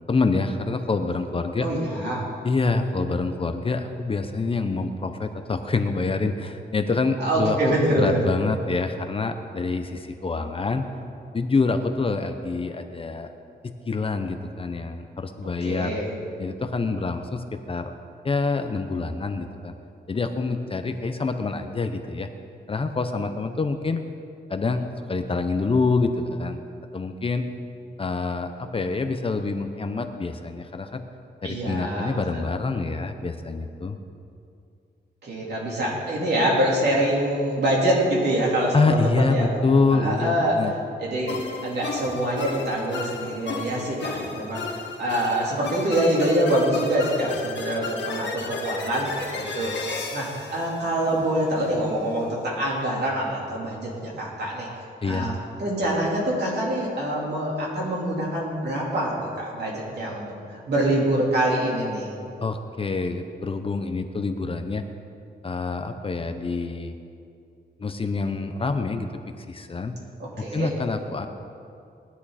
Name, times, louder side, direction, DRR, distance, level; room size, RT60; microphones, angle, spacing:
voice 1, 0.1-1.7 2.4-10.9 11.3-13.3 13.6-16.0 16.4-17.9 18.2-19.7 20.1-22.3 22.7-24.0 24.5-26.6 26.9-27.5 28.0-31.0 31.4-34.0 38.7-40.7 55.0-55.3 62.4-64.8 65.4-66.9 67.8-69.1 69.4-69.9 70.5-71.3, left 3 dB, 30° left, 7 dB, 0.7 m, -26 dB
voice 2, 1.6-2.2 7.2-8.2 15.6-16.1 31.4-32.4 35.2-40.6 41.0-41.4 41.6-49.7 50.1-54.7 55.0-55.3 55.6-59.1 59.4-60.3 60.7-62.1 70.2-70.7, right 1 dB, 65° right, -4 dB, 3.7 m, -25 dB
Opening Chest, 41.3-51.7, left 4 dB, 80° left, 1.7 m, -34 dB
19.0 x 11.0 x 4.2 m, 2.5 s
wide cardioid pair, 155°, 18 cm